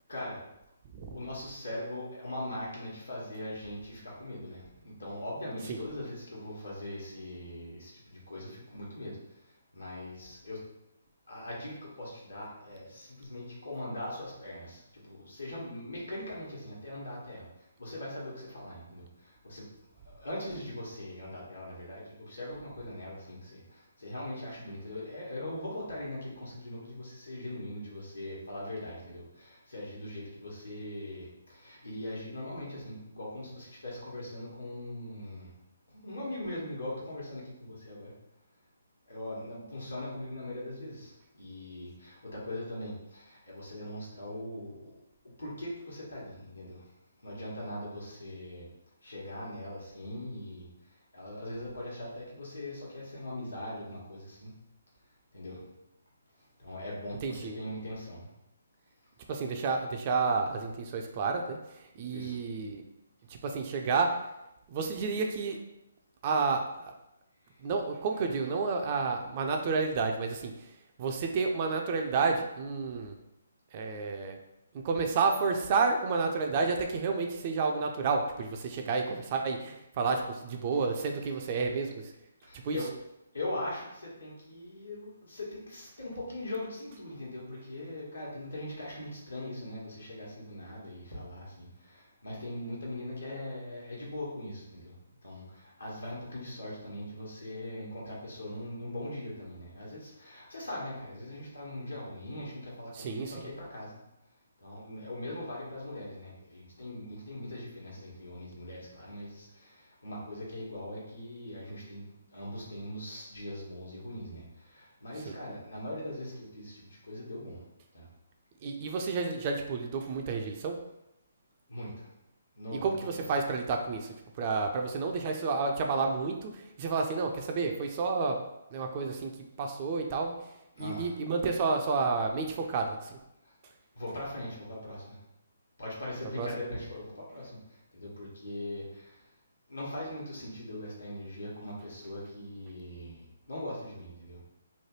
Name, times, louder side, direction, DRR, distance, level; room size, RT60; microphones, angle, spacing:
voice 1, 0.1-0.4 1.1-10.6 11.3-19.7 20.0-35.5 35.9-38.1 39.1-44.9 45.4-46.9 47.2-48.7 49.0-54.5 55.3-55.6 56.6-58.3 62.1-62.4 67.5-67.6 82.4-82.9 83.3-94.9 95.2-104.0 104.6-117.6 117.9-118.1 121.7-122.1 122.5-122.9 130.8-131.2 133.4-133.5 133.9-135.2 135.8-139.3 139.7-144.4, left 1 dB, 80° left, -5 dB, 1.1 m, -41 dB
voice 2, 57.2-57.6 59.3-62.8 63.4-64.3 64.7-65.6 66.2-66.9 67.6-70.7 71.0-73.2 73.7-74.4 74.7-82.1 82.6-82.8 102.9-103.5 115.3-115.4 118.6-120.8 122.8-129.3 129.6-133.2 136.4-136.5, right 4 dB, 35° right, 3 dB, 0.4 m, -30 dB
3.2 x 2.2 x 3.0 m, 0.88 s
figure-of-eight pair, 140°, 0 cm